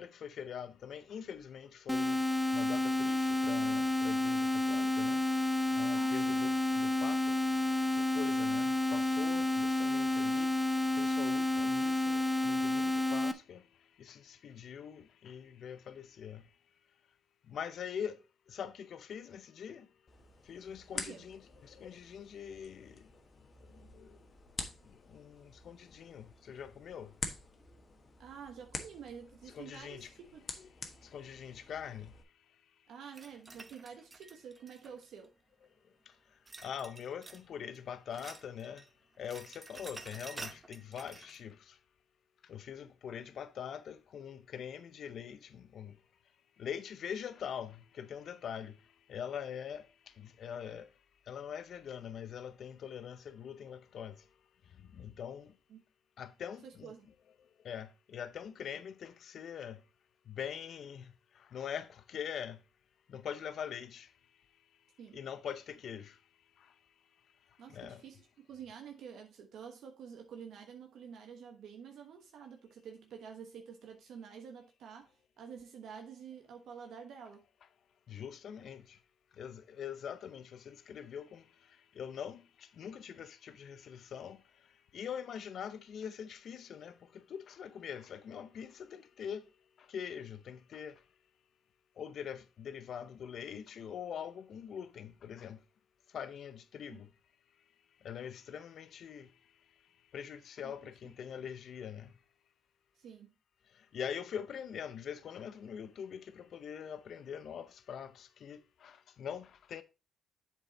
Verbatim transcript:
que foi feriado também, infelizmente foi uma data triste para a Igreja Católica, né? A perda do, do Papa, que coisa, né? Passou justamente ali, fez sua última missa no domingo de Páscoa e se despediu e veio a falecer. Mas aí, sabe o que, que eu fiz nesse dia? Fiz um escondidinho, um escondidinho de... um escondidinho. Você já comeu? Ah, já comi, mas eu escondidinho de... tipos de... escondidinho de carne? Ah, né? Já tem vários tipos. Como é que é o seu? Ah, o meu é com purê de batata, né? É o que você falou, tem realmente, tem vários tipos. Eu fiz um purê de batata com um creme de leite, um leite vegetal, porque tem um detalhe. Ela é, é, ela não é vegana, mas ela tem intolerância a glúten e lactose. Então, até um... É, e até um creme tem que ser bem... Não é porque... Não pode levar leite. Sim. E não pode ter queijo. Nossa, é, é difícil de cozinhar, né? Então a sua culinária é uma culinária já bem mais avançada, porque você teve que pegar as receitas tradicionais e adaptar às necessidades e ao paladar dela. Justamente. Ex- exatamente. Você descreveu como... Eu não, nunca tive esse tipo de restrição. E eu imaginava que ia ser difícil, né? Porque tudo que você vai comer, você vai comer uma pizza, tem que ter queijo, tem que ter ou deriv- derivado do leite ou algo com glúten, por exemplo, farinha de trigo. Ela é extremamente prejudicial para quem tem alergia, né? Sim. E aí eu fui aprendendo. De vez em quando eu entro no YouTube aqui para poder aprender novos pratos que não tem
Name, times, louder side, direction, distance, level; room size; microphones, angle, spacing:
voice 1, 0.0-2.2 2.5-5.2 5.7-7.4 8.0-10.5 11.0-13.6 14.0-16.4 17.5-18.2 18.5-19.9 20.5-23.0 23.9-24.1 25.1-27.1 29.5-30.1 30.6-30.7 31.0-32.1 36.6-38.8 39.2-41.7 42.5-45.9 46.6-48.7 49.1-49.8 50.2-50.9 51.3-54.2 54.9-55.5 56.2-56.9 57.6-59.8 60.3-61.1 61.5-62.6 63.1-64.1 65.1-66.2 67.7-68.0 78.1-79.0 79.4-81.4 82.0-84.4 84.9-87.0 87.3-89.4 89.9-90.9 92.0-95.6 96.1-97.1 98.0-99.3 100.1-102.1 103.9-109.8, left 8 dB, 65° left, 0.6 m, -43 dB
sound 1, 1.9-13.3, left 2 dB, ahead, 0.7 m, -30 dB
voice 2, 5.9-6.4 20.9-21.2 28.2-30.4 32.9-35.3 55.7-55.8 56.6-57.1 65.0-65.2 67.6-77.4 96.9-97.0 100.6-100.9 102.9-103.3, right 7 dB, 75° right, 1.1 m, -49 dB
sound 2, 20.1-32.2, left 3 dB, 35° left, 1.3 m, -47 dB
sound 3, 33.1-35.3 36.5-37.5 37.7-38.9 39.1-41.4, right 3 dB, 25° right, 0.9 m, -50 dB
7.8 x 4.6 x 4.0 m
cardioid pair, 90°, 0 cm